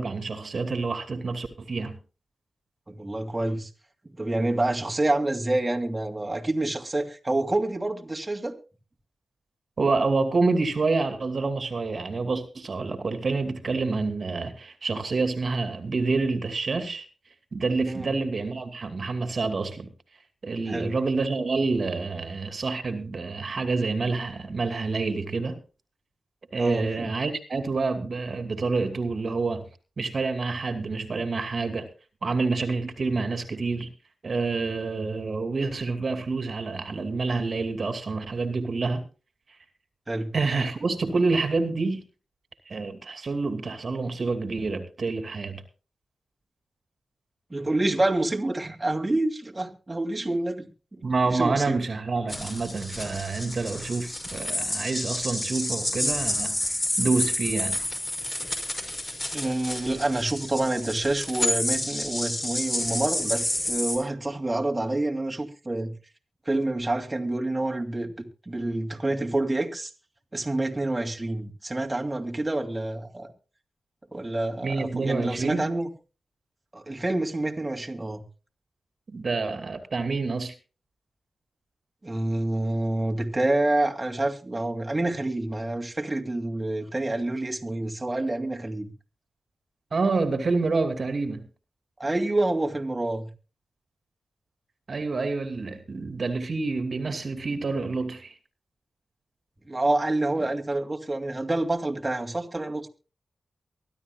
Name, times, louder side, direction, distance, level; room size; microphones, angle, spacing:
voice 1, 0.0-2.0 9.8-17.1 17.5-19.9 20.4-25.6 26.5-29.6 30.0-31.9 32.2-33.9 34.2-39.0 40.3-42.1 42.7-45.6 51.0-57.8 74.6-75.7 79.1-80.5 89.9-91.4 94.9-98.3, right 3 dB, 50° right, 2.6 m, -28 dB
voice 2, 2.9-3.7 4.2-8.5 17.9-18.1 20.7-20.9 26.6-27.1 40.1-40.3 47.5-51.0 51.3-51.8 59.3-65.9 66.5-68.1 68.5-69.9 70.3-73.3 74.1-75.9 76.7-78.2 82.0-88.9 92.0-93.3 99.7-102.9, right 2 dB, 20° right, 2.7 m, -27 dB
sound 1, 52.3-64.0, left 1 dB, 25° left, 5.7 m, -30 dB
24.0 x 12.5 x 2.3 m
cardioid pair, 80°, 0 cm